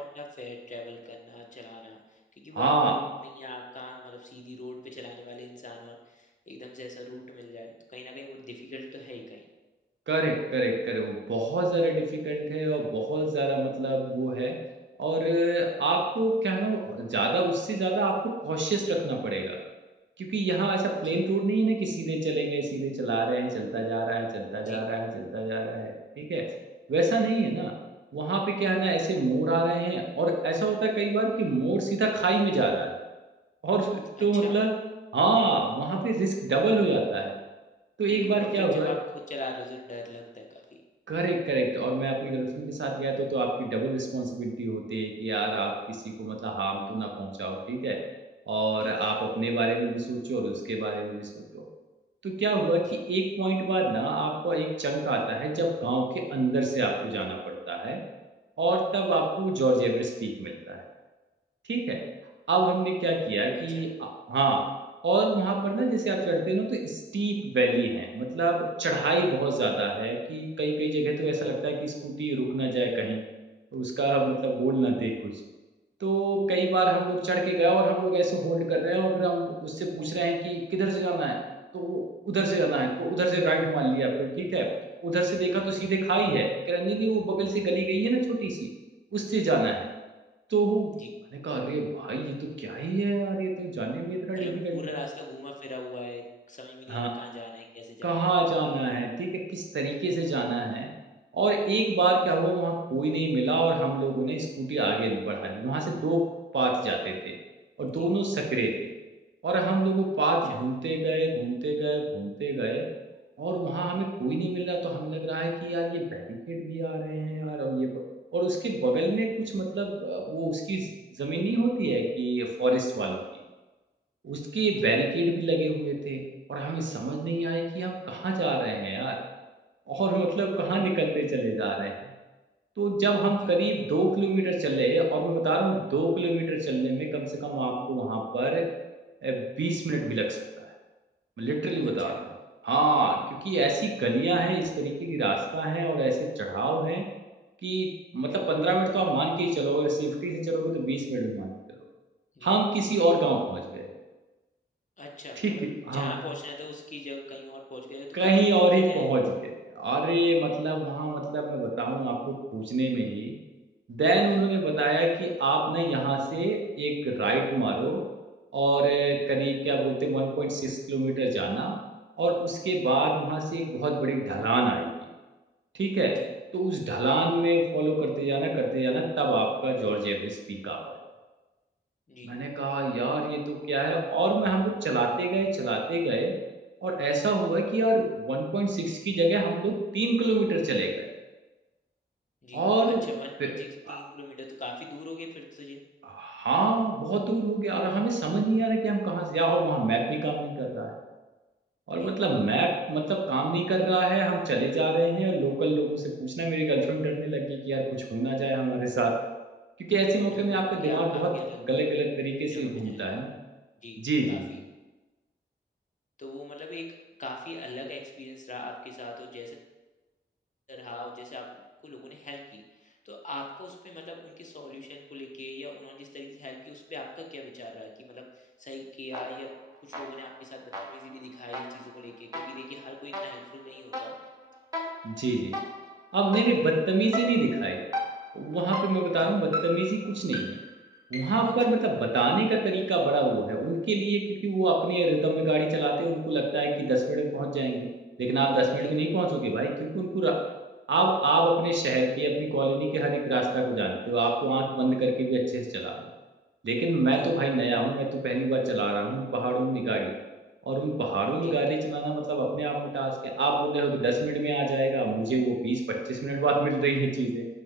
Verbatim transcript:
अपना fair travel करना, चलाना, क्योंकि वहाँ पे हाँ, नहीं है आप कहाँ मतलब सीधी रोड पे चलाने वाले इंसान और एकदम से ऐसा रूट मिल जाए, तो कहीं ना कहीं वो डिफिकल्ट तो है ही कहीं। Correct, correct, correct. वो बहुत ज़्यादा डिफ़िकल्ट है और बहुत ज़्यादा मतलब वो है और आपको क्या नाम ज़्यादा उससे ज़्यादा आपको कॉशियस रखना पड़ेगा। क्योंकि यहाँ ऐसा प्लेन रोड नहीं है ना कि सीधे चले गए, सीधे चला रहे हैं, चलता जा रहा है, चलता जा जी। रहा है, चलता जा रहा है, ठीक है? वैसा नहीं है ना, वहाँ पे क्या है ना ऐसे मोड़ आ रहे हैं और ऐसा होता है कई बार कि मोड़ सीधा खाई में जा रहा है और फिर तो अच्छा। मतलब हाँ, वहाँ पे रिस्क डबल हो जाता है। तो एक बिल्कुल, बार और क्या फिर जब हुआ आप खुद चला रहे हो तो डर लगता है काफी। करेक्ट, करेक्ट और मैं अपनी गर्लफ्रेंड के साथ गया था तो आपकी डबल रिस्पॉन्सिबिलिटी होती है कि यार आप किसी को मतलब हार्म तो ना पहुँचाओ, ठीक है? और ठीक है। आप अपने बारे में भी सोचो और उसके बारे में भी सोचो। तो क्या हुआ कि एक पॉइंट बाद ना आपको एक चंक आता है जब गाँव के अंदर से आपको जाना पड़ता है और तब आपको जॉर्ज एवरेस्ट पीक मिलता है, ठीक है? अब हमने क्या किया कि अच्छा। अ, हाँ और वहाँ पर ना जैसे आप चढ़ते हो ना तो स्टीप वैली है, मतलब चढ़ाई बहुत ज़्यादा है कि कई-कई जगह तो ऐसा लगता है कि स्कूटी रुक ना जाए कहीं, तो उसका मतलब बोल ना दे कुछ। तो कई बार हम लोग चढ़ के गए और हम लोग ऐसे होल्ड कर रहे हैं और फिर हम उससे पूछ रहे हैं कि किधर से जाना है? तो वो उधर से जाना है, तो उधर से राइट मान लिया फिर ठीक है। उधर से देखा तो सीधे खाई है, कह रहा नहीं-नहीं वो बगल से गली गई है ना छोटी-सी, उससे जाना है। तो जी। मैंने कहा अरे भाई ये तो क्या ही है यार, ये तो जाने में इतना मतलब डिफ़िकल्ट पूरा है। रास्ता घूमा फिरा हुआ है, समझ में नहीं आ हाँ, रहा कहाँ जाना है, कैसे जाना है। कहाँ जाना है, ठीक है, किस तरीके से जाना है और एक बार क्या हुआ वहाँ कोई नहीं मिला और हम लोगों ने स्कूटी आगे बढ़ा दी। वहाँ से दो पाथ जाते थे और जी। दोनों सकरे थे और हम लोग वो पाथ अच्छा। घूमते गए, घूमते गए, घूमते गए और वहाँ हमें कोई नहीं मिल रहा तो हमें लग रहा है कि यार ये बैरिकेड भी आ रहे हैं यार और ये ब और उसके बगल में कुछ मतलब अ, वो उसकी ज़ ज़मीन नहीं होती है कि फॉरेस्ट वालों की। उसके जी। बैरिकेड भी लगे हुए थे और हमें समझ नहीं आया कि हम कहाँ जा रहे हैं यार और मतलब कहाँ निकलते चले जा रहे हैं। तो जब हम जी। करीब दो किलोमीटर चले और मैं बता रहा हूँ दो किलोमीटर चलने में कम से कम आपको वहाँ पर अ, बीस मिनट भी लग सकता है। मैं लिटरली बता अच्छा। रहा हूँ। हाँ, क्योंकि ऐसी गलियाँ हैं, इस तरीके की रास्ता है और ऐसे चढ़ाव हैं कि मतलब पंद्रह मिनट तो आप मान के ही चलो, अगर सेफ्टी से चलोगे तो बीस मिनट भी मान के चलो। जी। हम किसी और गाँव पहुँच गए। अच्छा, ठीक है? मतलब जहाँ हाँ। पहुँचना था उसकी जगह कहीं और पहुँच गए तो काफ़ी कहीं और ही दिक्कत है। पहुँच गए। अरे! मतलब वहाँ मतलब मैं बताऊँ आपको खोजने में ही, देन उन्होंने बताया कि आप ना यहाँ से एक राइट मारो और करीब क्या बोलते हैं वन पॉइंट सिक्स किलोमीटर जाना और उसके बाद वहाँ से एक बहुत बड़ी ढलान आएगी, ठीक है? जी। तो उस ढलान में फ़ॉलो करते जाना, करते जाना तब आपका जॉर्ज एवरेस्ट पीक आ पाएगा। जी। मैंने कहा यार ये तो क्या है और मैं हम लोग चलाते गए, चलाते गए और ऐसा हुआ कि यार वन पॉइंट सिक्स की जगह हम लोग तीन किलोमीटर चले गए जी। और अच्छा, फिर वन पॉइंट सिक्स अ, तीन किलोमीटर तो काफ़ी दूर हो गए फिर तो ये। हाँ, बहुत दूर हो गया और हमें समझ नहीं आ रहा कि हम कहाँ से जाएँ और वहाँ मैप भी काम नहीं कर रहा है और जी। मतलब मैप मतलब काम नहीं कर रहा है, हम चले जा रहे हैं और लोकल लोगों से पूछना मेरी गर्लफ्रेंड डरने लगी कि यार कुछ हो ना जाए हमारे साथ, क्योंकि ऐसे मौके में बिल्कुल, आपका क्योंकि आप दिमाग बहुत आगे अलग गलत-गलत तरीके से जगह पे घूमता है जाएँगे। ना। जी, जी, जी, काफ़ी। जी। तो वो मतलब एक काफ़ी अलग एक्सपीरियंस रहा आपके साथ और जैसे रहा और जैसे आपको लोगों ने हेल्प की, तो आपका उस पे मतलब उनके सॉल्यूशन को लेके या उन्होंने जिस तरीके से हेल्प की उस पे आपका क्या विचार रहा कि मतलब सही किया या कुछ लोगों ने आपके साथ बदतमीजी भी दिखाई चीज़ों को लेके, क्योंकि देखिए हर कोई इतना हेल्पफुल नहीं होता। जी, जी। अब नहीं-नहीं बदतमीज़ी नहीं दिखाई। वहाँ पे मैं बता रहा हूँ बदतमीज़ी कुछ नहीं है। वहाँ पर अच्छा। मतलब बताने का तरीका बड़ा वो है। उनके लिए क्योंकि वो अपने रिदम में गाड़ी चलाते हैं, उनको लगता है कि दस मिनट में पहुँच जाएँगे। लेकिन आप दस मिनट जी। में नहीं पहुँचोगे भाई क्योंकि उनको रा अब आप अपने शहर के, अपनी कॉलोनी के हर एक रास्ता को जानते हो। आप तो आँख बंद करके भी अच्छे से चला लो। लेकिन मैं जी। तो भाई नया हूँ, मैं तो पहली बार चला रहा हूँ पहाड़ों में गाड़ी और उन पहाड़ों में जी। गाड़ी चलाना मतलब अपने आप में टास्क है। आप बोल रहे हो कि दस मिनट में आ जाएगा, मुझे वो बीस पच्चीस मिनट बाद मिल रही हैं चीज़ें।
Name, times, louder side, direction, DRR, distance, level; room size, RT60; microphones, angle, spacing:
voice 1, 0.0-9.4 21.0-21.2 24.6-24.8 34.2-34.6 38.1-40.8 48.8-49.0 52.8-53.0 63.5-63.9 71.4-71.5 90.9-91.1 94.3-98.3 107.9-108.1 110.5-110.6 124.8-124.9 133.4-133.5 141.8-142.2 152.3-152.5 155.0-158.5 158.9-159.1 164.3-164.4 176.1-176.3 182.1-182.3 192.4-195.8 201.9-202.1 210.3-211.6 212.5-213.2 213.8-214.0 214.3-214.6 216.2-216.9 217.2-219.6 220.7-229.5 229.8-234.2 239.2-239.3 241.4-241.7 248.8-248.9 257.1-257.3 261.4-261.6, left 2 dB, 45° left, 2 dB, 0.6 m, -41 dB
voice 2, 2.6-2.9 10.1-14.6 15.0-19.6 20.2-26.4 26.9-27.7 28.1-33.0 33.6-34.7 35.1-37.3 38.0-38.9 41.1-48.0 48.5-51.6 52.2-58.0 58.6-60.8 61.6-62.0 62.5-63.9 64.3-64.6 65.0-73.2 73.7-75.4 76.0-81.4 81.7-84.7 85.0-88.7 89.1-89.8 90.5-90.9 91.3-94.9 96.9-97.1 98.0-100.9 101.3-106.3 106.5-107.4 107.8-108.9 109.4-112.9 113.4-118.0 118.3-120.9 121.2-123.2 124.2-129.2 129.9-132.1 132.8-138.7 139.2-140.7 141.4-142.2 142.6-143.2 143.4-147.1 147.6-151.5 152.4-153.9 155.4-156.1 158.1-163.3 163.9-168.0 168.5-171.8 172.2-174.9 175.8-176.2 176.5-181.0 182.2-186.3 186.8-191.0 192.5-193.0 193.4-193.5 193.9-194.0 196.0-200.9 201.9-209.1 209.8-211.3 211.7-213.3 214.0-214.4 235.0-235.5 236.1-237.8 238.3-240.6 241.1-247.9 248.2-250.4 250.9-256.1 256.6-260.1 260.6-267.5, right 2 dB, 90° right, 2 dB, 0.6 m, -27 dB
sound 1, 229.1-229.6 229.9-241.5, left 1 dB, 20° right, 0.7 m, -37 dB
5.5 x 2.1 x 3.6 m, 1.2 s
wide cardioid pair, 45°, 18 cm